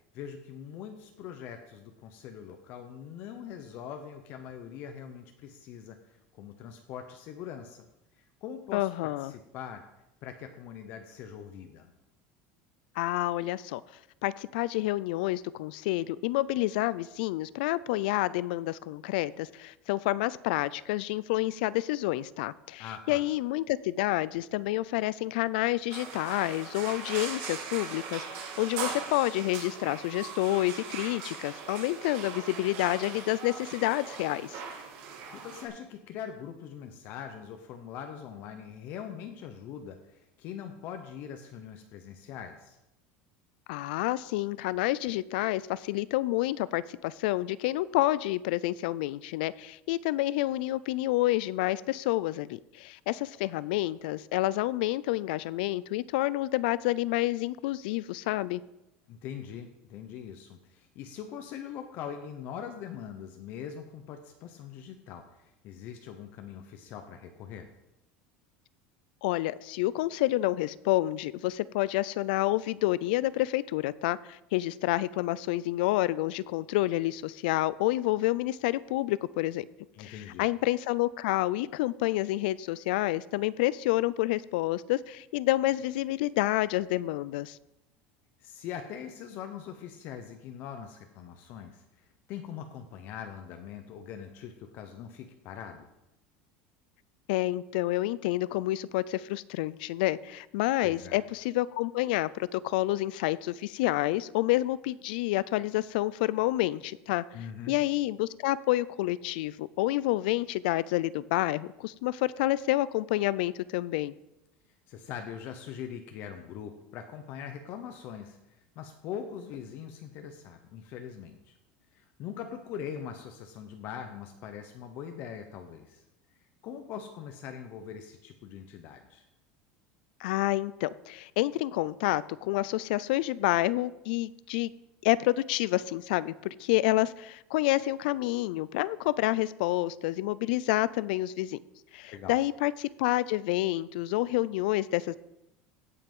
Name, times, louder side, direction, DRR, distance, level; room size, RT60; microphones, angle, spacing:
voice 1, 0.1-7.8 8.2-9.8 10.2-11.9 22.8-23.2 35.3-42.8 59.1-67.7 79.9-80.5 88.4-95.9 100.8-101.2 107.3-107.8 114.9-121.6 121.9-126.0 126.6-129.2 142.1-142.4, left 8 dB, 40° left, 6 dB, 0.8 m, -42 dB
voice 2, 8.7-9.3 13.0-13.8 14.2-34.6 43.7-58.6 69.2-79.6 80.0-87.6 97.3-107.2 107.7-114.1 130.2-134.7 135.0-141.6 141.9-142.7 143.0-145.2, left 17 dB, 80° left, 19 dB, 0.4 m, -29 dB
sound 1, 25.9-35.7, right 6 dB, 50° right, 2.0 m, -40 dB
16.0 x 5.7 x 5.4 m, 0.91 s
cardioid pair, 180°, 5 cm